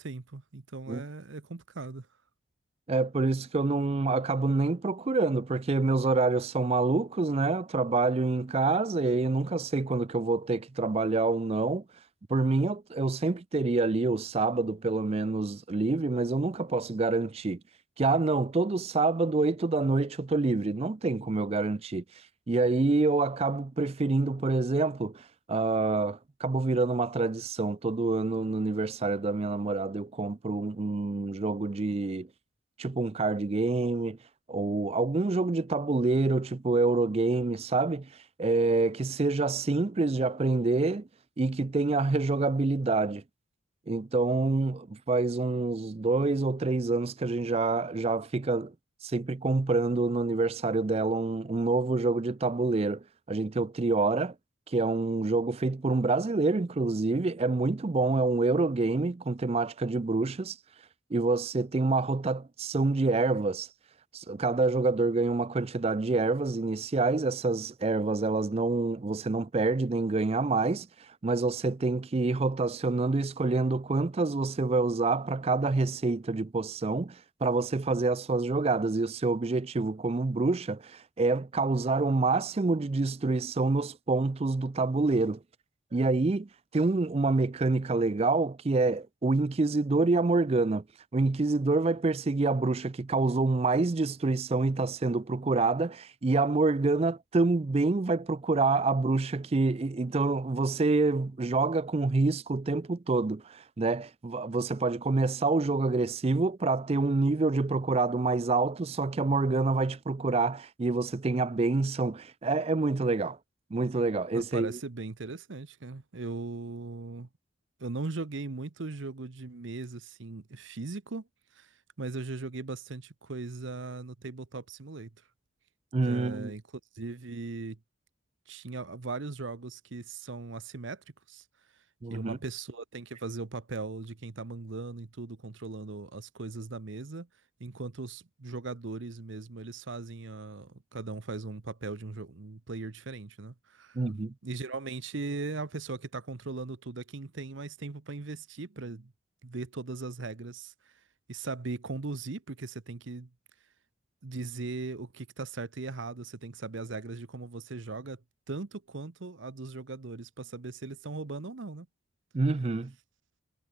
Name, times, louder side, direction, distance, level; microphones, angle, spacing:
voice 1, 0.0-2.1 114.3-117.3 117.8-121.3 121.5-121.7 122.0-125.1 126.1-126.6 126.9-127.8 128.5-131.4 132.1-137.3 137.6-144.0 144.4-149.1 149.4-150.7 151.3-153.3 154.2-158.2 158.5-161.9, right 3 dB, 70° right, 0.8 m, -38 dB
voice 2, 2.9-11.8 12.3-17.6 18.0-22.0 22.5-32.3 32.8-34.2 34.5-41.1 41.4-43.2 43.9-48.7 49.0-54.3 54.7-60.6 61.1-63.7 64.1-70.9 71.2-85.4 85.9-90.8 91.1-113.4 113.7-114.8 125.9-126.5 132.0-132.4 143.9-144.3 162.3-162.9, right 3 dB, 30° right, 0.4 m, -27 dB
head